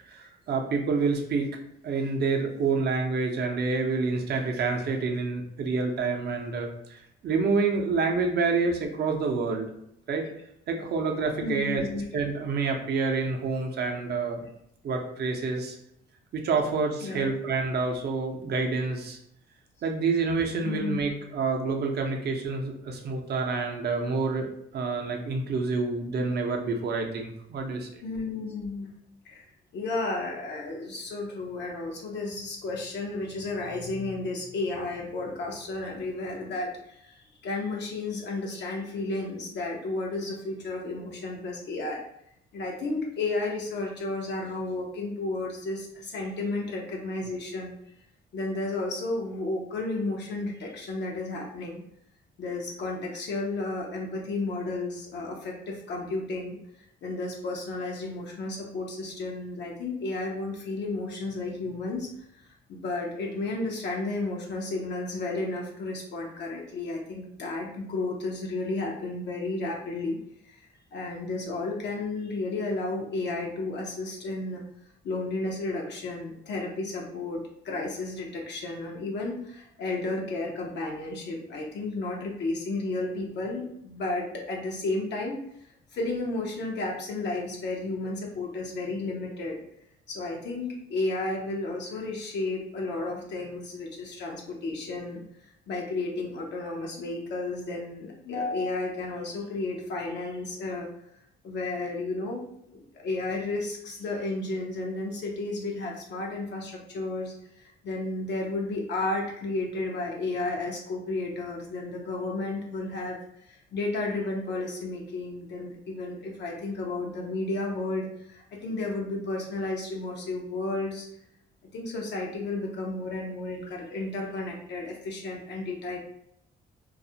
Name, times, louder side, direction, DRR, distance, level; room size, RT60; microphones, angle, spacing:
voice 1, 0.1-1.5 1.8-9.7 10.1-10.3 10.7-11.8 12.1-14.4 14.8-15.8 16.3-19.2 19.8-27.9, right 4 dB, 55° right, 2 dB, 0.6 m, -28 dB
voice 2, 11.4-12.0 17.0-17.3 20.6-21.0 28.0-28.9 29.2-42.0 42.5-47.7 48.3-51.8 52.4-62.1 62.3-70.2 70.4-74.6 75.0-89.6 90.1-95.2 95.7-100.9 101.4-102.4 102.7-121.1 121.7-126.0, left 2 dB, 60° left, -1 dB, 0.5 m, -32 dB
2.3 x 2.0 x 2.7 m, 0.74 s
cardioid pair, 90°, 20 cm